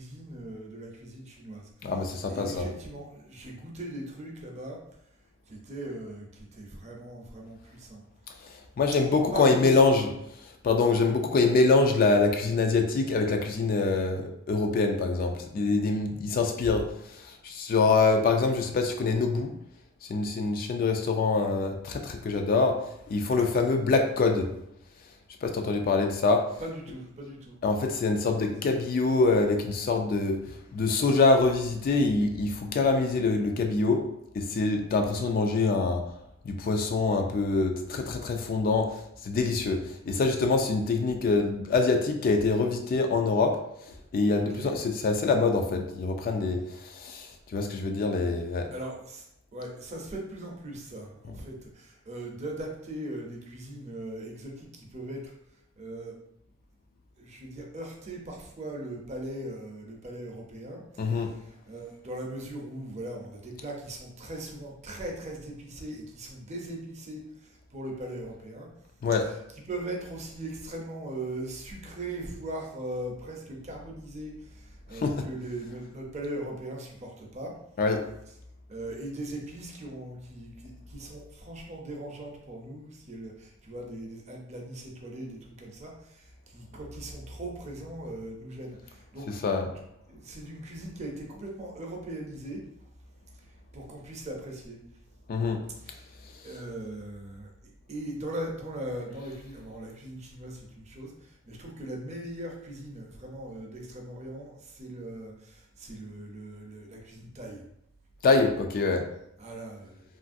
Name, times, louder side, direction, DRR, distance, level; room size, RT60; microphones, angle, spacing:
voice 1, 0.0-1.9 2.3-4.8 5.5-8.0 8.5-8.6 9.0-10.1 26.6-27.6 28.4-28.7 44.4-44.7 48.7-49.2 49.5-55.3 55.8-56.1 57.2-68.7 69.3-69.4 69.7-77.6 78.7-89.3 90.1-92.9 93.7-94.8 95.8-96.1 96.4-107.6 109.4-110.0, right 1 dB, 35° right, 0 dB, 0.5 m, -40 dB
voice 2, 1.8-2.7 8.8-10.1 10.6-16.9 17.4-19.5 20.1-22.8 23.1-24.5 25.4-26.5 27.6-30.4 30.7-34.0 34.4-36.0 36.4-38.9 39.2-43.6 44.1-48.7 61.0-61.3 69.0-69.3 75.0-75.3 77.8-78.0 89.4-89.7 95.3-95.6 108.2-109.0, left 3 dB, 45° left, 4 dB, 0.3 m, -25 dB
3.0 x 2.5 x 2.5 m, 0.77 s
head